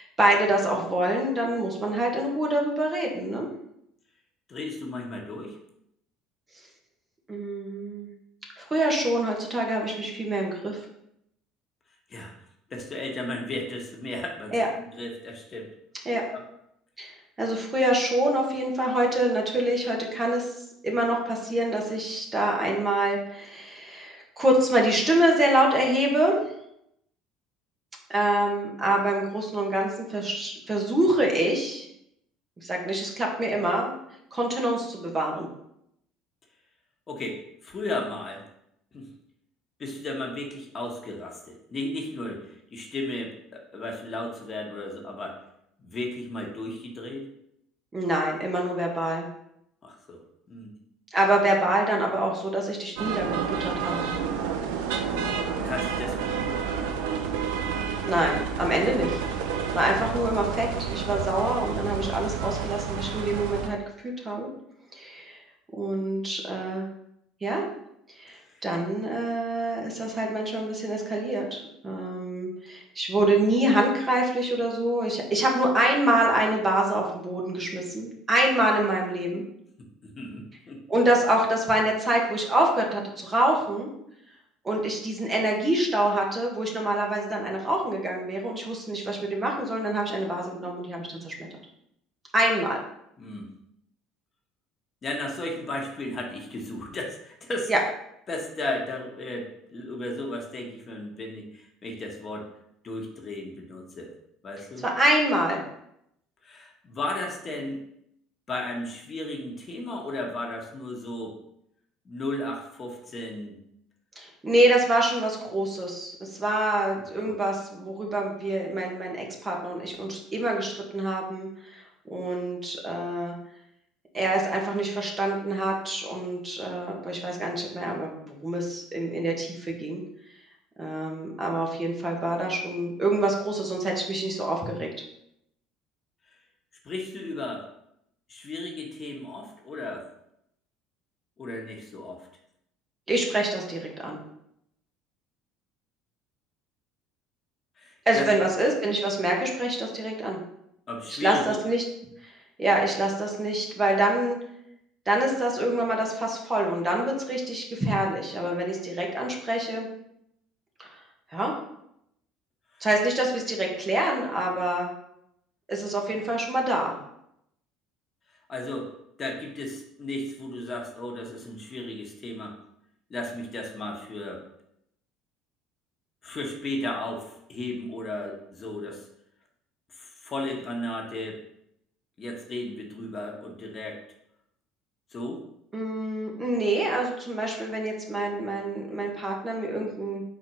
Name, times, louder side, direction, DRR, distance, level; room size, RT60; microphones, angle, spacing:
voice 1, 0.0-3.5 7.3-8.1 8.6-10.8 14.5-14.7 16.1-16.2 17.0-20.5 20.8-26.4 28.1-31.9 32.6-33.9 34.3-35.5 47.9-49.2 51.1-54.1 58.0-59.2 59.7-64.5 64.9-65.4 65.8-66.9 67.4-67.7 68.2-79.4 80.9-83.9 84.6-91.3 92.3-92.8 97.7-97.8 104.8-105.6 114.2-121.8 122.1-123.4 124.1-130.0 130.8-134.9 143.1-144.2 148.1-150.4 151.1-151.8 152.6-154.4 155.1-159.9 160.8-160.9 161.3-161.5 162.8-164.9 165.7-167.0 185.7-190.2, right 1 dB, 25° right, 0 dB, 1.7 m, -26 dB
voice 2, 4.5-5.6 12.1-12.3 12.7-14.6 14.9-15.7 16.3-16.4 37.1-38.5 38.9-39.1 39.8-45.4 45.8-47.3 49.8-50.2 50.5-50.7 55.3-56.9 68.3-68.6 80.0-80.8 93.2-93.5 95.0-97.7 98.3-102.5 102.8-104.1 104.4-104.9 106.4-107.8 108.5-111.4 112.0-113.6 117.2-117.3 136.8-137.7 138.3-140.1 141.4-142.3 147.8-148.3 150.9-151.6 162.7-162.9 168.5-168.9 169.2-172.6 173.1-174.4 176.2-179.1 179.9-181.4 182.2-184.0 185.1-185.4, left 1 dB, 35° left, 1 dB, 1.4 m, -35 dB
sound 1, 53.0-63.7, right 6 dB, 85° right, 0.7 m, -30 dB
4.6 x 4.1 x 5.4 m, 0.76 s
supercardioid pair, 90°, 0 cm